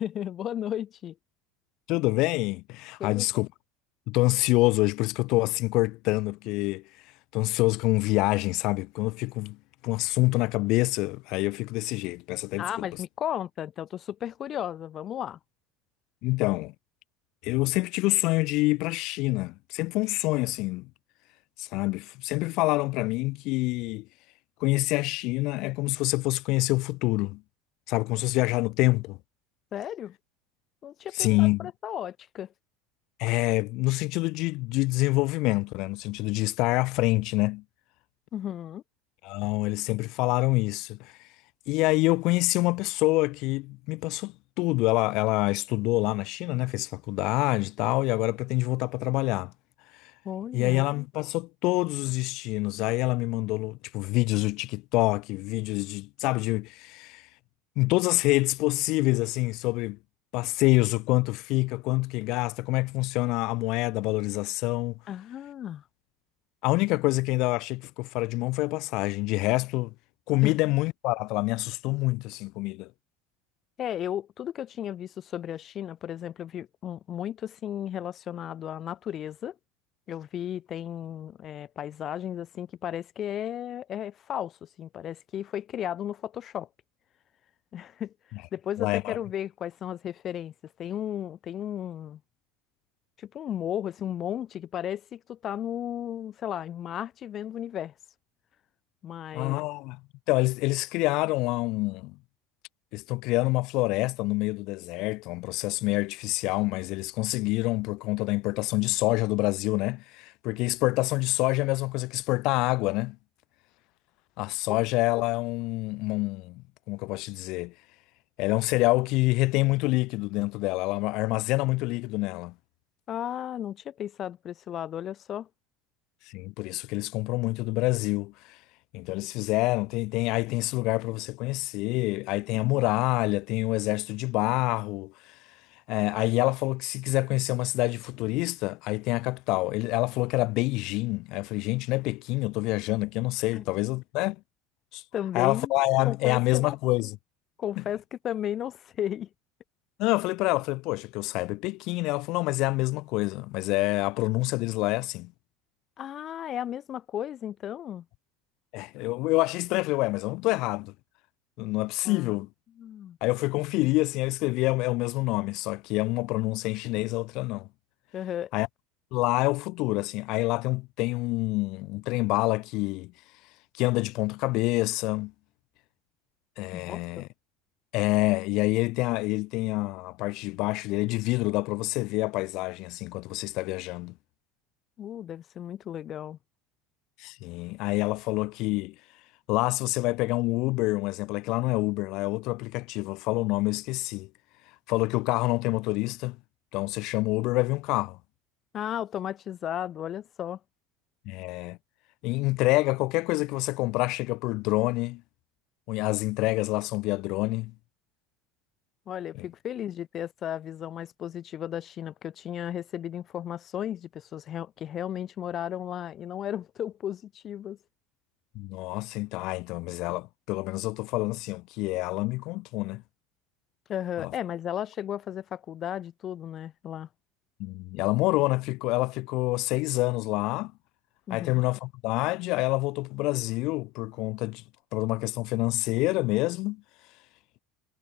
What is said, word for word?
Boa noite. Tudo bem? Ah, Tudo bem? desculpa. Eu tô ansioso hoje, por isso que eu tô assim cortando, porque tô ansioso com viagem, sabe? Quando eu fico com um assunto na cabeça, aí eu fico desse jeito. Peço até Ah, mas me desculpas. conta, então tô super curiosa. Vamos lá. Então, eu sempre tive o sonho de ir pra China. Sempre foi um sonho, assim, sabe? Sempre falaram pra mim que conhecer a China é como se você fosse conhecer o futuro, sabe? Como se fosse viajar no tempo. Sério? Não tinha pensado por Sim, essa ótica. é no sentido de, de desenvolvimento, né? No sentido de estar à frente, né? Uhum. Então, eles sempre falaram isso. E aí eu conheci uma pessoa que me passou tudo. Ela, ela estudou lá na China, né? Fez faculdade e tal, e agora pretende voltar para trabalhar. E aí Olha. ela me passou todos os destinos. Aí ela me mandou, tipo, vídeos do TikTok, vídeos de, sabe, de em todas as redes possíveis, assim, sobre passeios, o quanto fica, quanto que gasta, como é que funciona a moeda, a valorização. Ah, A única coisa que ainda eu achei que ficou fora de mão foi a passagem. De resto, comida é muito barata. Ela me assustou muito, assim, comida. é, eu, tudo que eu tinha visto sobre a China, por exemplo, eu vi um- muito assim relacionado à natureza. Eu vi, tem é, paisagens assim que parece que é, é falso, assim, parece que foi criado no Photoshop. Depois eu Lá até é quero ver quais são as referências. Tem um, tem um tipo um morro, assim, um monte que parece que tu tá no, sei lá, em Marte vendo o universo. Mas, Ah, então, eles, eles criaram lá um. Eles estão criando uma floresta no meio do deserto, é um processo meio artificial, mas eles conseguiram por conta da importação de soja do Brasil, né? Porque exportação de soja é a mesma coisa que exportar água, né? A soja, ela é um, um- como que eu posso te dizer? Ela é um cereal que retém muito líquido dentro dela, ela armazena muito líquido nela. ah, não tinha pensado por esse lado, olha só. Sim, por isso que eles compram muito do Brasil. Então eles fizeram, tem, tem, aí tem esse lugar para você conhecer, aí tem a muralha, tem o exército de barro. É, aí ela falou que se quiser conhecer uma cidade futurista, aí tem a capital. Ele- ela falou que era Beijing. Aí eu falei, gente, não é Pequim, eu tô viajando aqui, eu não sei, talvez eu, né? Aí ela Também falou, ah, é a, é a confesso, mesma coisa. confesso que também não sei. Não, eu falei pra ela, eu falei, poxa, que eu saiba é Pequim, né? Ela falou, não, mas é a mesma coisa. Mas é a pronúncia deles lá é assim. Ah, é a mesma coisa, então? Eu, eu achei estranho, falei, ué, mas eu não tô errado. Não é Ah, possível. Aí eu fui conferir, assim, aí eu escrevi, é, o é o mesmo nome, só que é uma pronúncia em chinês, a outra não. aham. Aí lá é o futuro, assim. Aí lá tem um, tem um, um trem-bala que, que anda de ponta cabeça. Nossa. É, e aí ele tem a, ele tem a parte de baixo dele é de vidro, dá pra você ver a paisagem, assim, enquanto você está viajando. Uh, deve ser muito legal. Sim. Aí ela falou que lá, se você vai pegar um Uber, um exemplo, é que lá não é Uber, lá é outro aplicativo. Falou o nome, eu esqueci. Falou que o carro não tem motorista, então você chama o Uber, vai vir um carro. Ah, automatizado, olha só. É, e entrega, qualquer coisa que você comprar chega por drone. As entregas lá são via drone. Olha, eu fico feliz de ter essa visão mais positiva da China, porque eu tinha recebido informações de pessoas real- que realmente moraram lá e não eram tão positivas. Nossa, então, ah, então, mas ela, pelo menos eu tô falando assim, o que ela me contou, né? Aham. Ela, É, mas ela chegou a fazer faculdade e tudo, né, lá. ela morou, né? Ficou, ela ficou seis anos lá, aí Uhum. terminou a faculdade, aí ela voltou pro Brasil por conta de, por uma questão financeira mesmo.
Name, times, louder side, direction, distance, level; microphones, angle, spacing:
voice 1, 0.0-1.1 3.0-3.4 12.6-15.4 29.7-30.2 30.8-32.5 38.3-38.8 50.2-50.8 65.1-65.8 70.4-70.5 73.8-79.5 80.1-86.7 87.7-88.1 88.5-90.5 90.8-92.2 93.2-97.9 99.0-99.6 114.7-114.8 123.1-125.5 143.5-143.6 145.1-145.7 146.0-146.8 147.6-149.3 156.0-158.0 162.0-162.4 162.8-163.2 168.1-168.5 176.7-177.2 185.0-186.4 198.7-200.6 209.1-217.8 223.9-227.1 231.3-231.6, left 10 dB, 45° left, 1.3 m, -34 dB
voice 2, 1.9-3.5 4.1-6.8 7.3-9.6 9.8-12.7 16.2-16.7 17.4-20.9 21.6-24.0 24.6-27.4 27.9-29.2 31.1-31.7 33.2-37.6 39.2-41.1 41.7-49.5 50.0-50.1 50.5-57.3 57.8-60.0 60.3-65.0 66.6-69.9 70.3-72.9 88.8-89.2 99.3-100.0 100.3-102.2 102.9-113.2 114.4-116.6 116.9-117.7 118.4-122.5 126.3-128.6 128.9-135.4 135.9-144.4 144.9-145.0 145.3-147.2 147.8-147.9 150.0-155.3 158.7-160.9 161.6-162.5 163.2-167.7 168.5-168.7 169.1-173.1 173.8-175.3 176.6-177.3 177.9-184.1 187.2-188.9 189.5-194.3 194.9-196.4 196.7-198.2 201.3-201.8 202.2-205.2 205.9-207.7 209.3-209.5 218.5-223.0 224.2-224.3 227.6-230.7 231.3-234.6 234.9-236.8, left 22 dB, 60° left, 1.2 m, -27 dB
hypercardioid pair, 75°, 0 cm